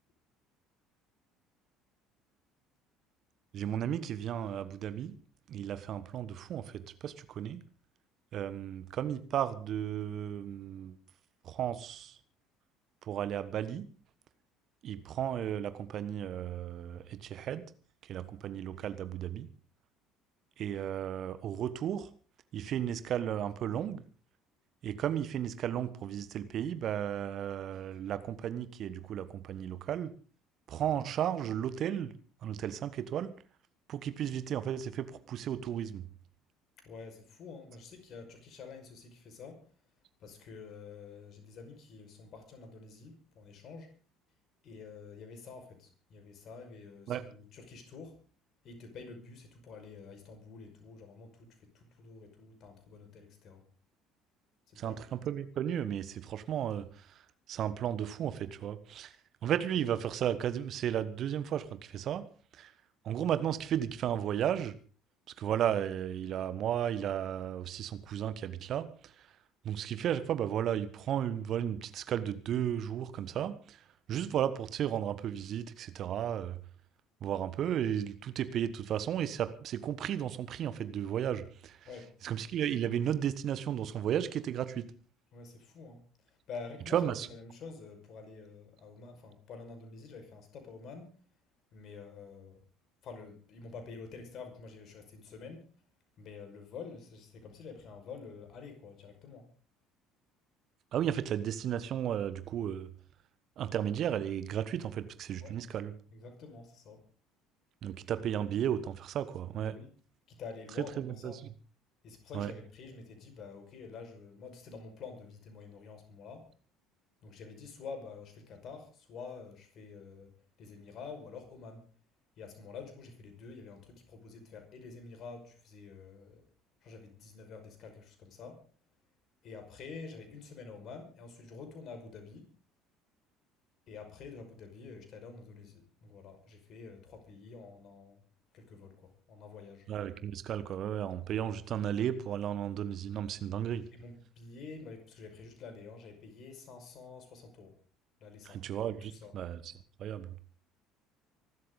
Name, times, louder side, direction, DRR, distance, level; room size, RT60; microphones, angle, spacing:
voice 1, 3.5-5.1 5.5-7.6 8.3-10.9 11.4-12.2 13.0-13.9 14.8-17.6 18.0-19.5 20.6-22.1 22.5-24.0 24.8-30.1 30.7-32.1 32.4-33.3 33.9-36.0 47.1-47.2 54.8-57.2 57.5-59.1 59.4-62.2 62.5-62.7 63.0-64.7 65.4-69.1 69.6-73.8 74.1-76.6 77.2-81.8 82.2-84.9 86.9-87.3 100.9-102.9 103.6-105.9 107.8-109.8 111.0-111.3 112.3-112.5 139.9-143.9 148.4-149.7 150.0-150.3, right 10 dB, 50° right, 13 dB, 1.3 m, -34 dB
voice 2, 36.8-39.6 40.2-43.9 44.6-48.2 48.6-53.6 54.7-55.1 81.9-82.1 85.3-91.1 91.7-92.6 93.0-95.7 96.2-99.5 105.4-105.6 106.1-107.0 109.6-109.9 110.3-111.4 112.0-116.5 117.2-120.3 120.6-121.8 122.4-126.4 126.8-128.6 129.4-132.5 133.9-138.2 138.5-139.9 143.9-147.7 148.2-148.6 149.0-149.3, left 4 dB, 50° left, 6 dB, 5.4 m, -48 dB
24.5 x 13.0 x 4.0 m, 0.41 s
figure-of-eight pair, 60°, 0 cm